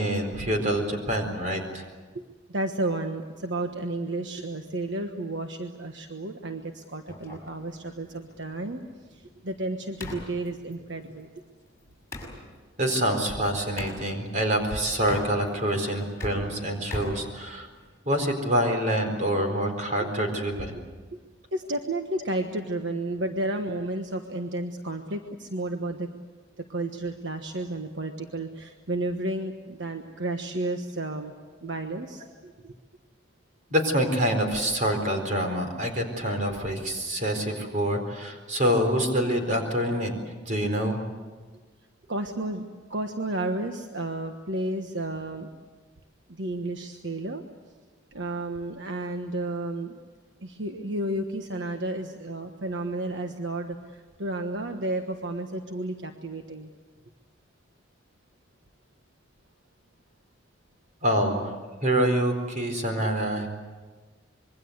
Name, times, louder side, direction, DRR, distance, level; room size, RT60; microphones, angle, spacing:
voice 1, 0.0-1.8 12.8-17.7 18.0-20.8 33.7-40.1 40.5-41.0 61.0-61.4 61.8-63.5, right 1 dB, 40° right, 4 dB, 4.2 m, -26 dB
voice 2, 2.5-8.8 9.1-11.3 20.0-20.1 21.1-21.2 21.5-26.1 26.6-31.3 31.6-32.7 42.1-42.6 42.9-45.5 46.3-47.4 48.1-50.0 50.4-56.7 63.0-63.1, right 2 dB, 70° right, 5 dB, 1.3 m, -32 dB
sound 1, 7.1-12.4 13.8-14.0 14.9-15.7 16.0-18.0, left 1 dB, 15° left, 5.9 m, -41 dB
26.0 x 22.5 x 8.1 m, 1.4 s
head